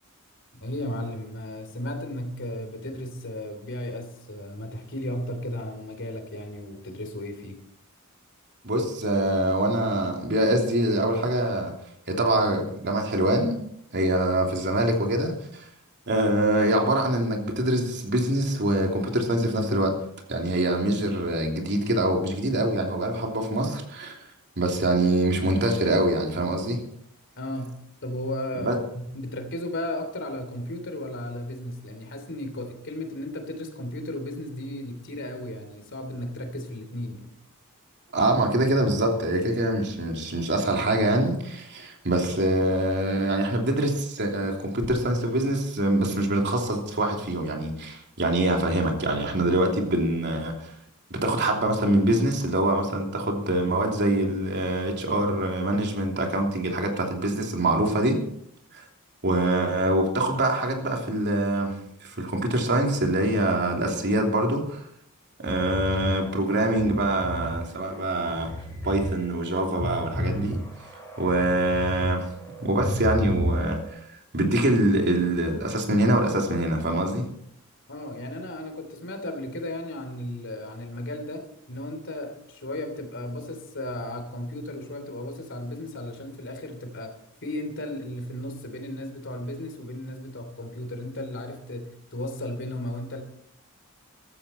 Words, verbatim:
ايه يا معلم، آه، سمعت انك آه، بتدرس بي اي اس. ما تحكي لي اكتر كده عن مجالك يعني وبتدرسوا ايه فيه؟ بص، آه، وانا بي اي اس دي اول حاجه. هي تبع جامعه حلوان، هي في الزمالك وكده. آه، هي عباره عن انك بتدرس بيزنس وكمبيوتر ساينس في نفس الوقت. يعني هي ميجر جديد كده، او مش جديد قوي، يعني هو بقاله حبه في مصر، بس يعني مش منتشر قوي، يعني فاهم قصدي. اه، طب هو بس بتركزوا بقى اكتر على كمبيوتر ولا على بيزنس؟ لاني حاسس ان ك- كلمة ان انت بتدرس كمبيوتر وبيزنس دي دي كتيرة قوي، يعني صعب انك تركز في الاتنين. اه، ما كده كده بالظبط، هي كده كده مش مش مش اسهل حاجه يعني. بس آه، يعني احنا بندرس كمبيوتر ساينس وبزنس، بس مش بنتخصص في واحد فيهم يعني. يعني ايه افهمك؟ يعني احنا دلوقتي بن آه، بتاخد حبه مثلا من بيزنس، اللي هو مثلا تاخد مواد زي الاتش ار مانجمنت اكاونتنج، الحاجات بتاعت البيزنس المعروفه دي. و- وبتاخد بقى حاجات بقى في ال في الكمبيوتر ساينس اللي هي الاساسيات برضو. بروجرامينج بقى، سواء بقى بايثون وجافا بقى والحاجات دي. و... وبس يعني، وبيديك ال... ال... الاساس من هنا والاساس من هنا، فاهم قصدي؟ اه، يعني انا انا كنت سمعت قبل كده يعني عن ال- عن المجال ده، ان هو انت شويه بتبقى باصص على الكمبيوتر وشويه بتبقى باصص على البيزنس، علشان في الاخر تبقى في انت اللي في النص بين الناس بتوع البيزنس وبين الناس بتوع الكمبيوتر، انت اللي عارف ت- توصل بينهم، او انت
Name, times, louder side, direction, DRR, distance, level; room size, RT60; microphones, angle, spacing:
voice 1, 0.6-7.6 27.4-37.3 77.9-87.1 87.4-93.2, left 1 dB, 60° left, 7 dB, 3.1 m, -35 dB
voice 2, 8.6-11.7 12.1-13.6 13.9-15.6 16.1-19.9 20.3-24.2 24.6-26.8 28.6-28.8 38.1-50.7 51.1-58.2 58.7-58.8 59.2-61.7 62.0-64.8 65.4-68.5 68.8-70.6 71.2-72.2 72.6-73.8 74.3-77.3, right 1 dB, 55° right, 1 dB, 3.1 m, -24 dB
sound 1, 65.5-67.5 68.0-69.1 69.4-72.1 72.4-73.9, equal, 10° left, 4.8 m, -32 dB
15.0 x 13.0 x 4.4 m, 0.71 s
head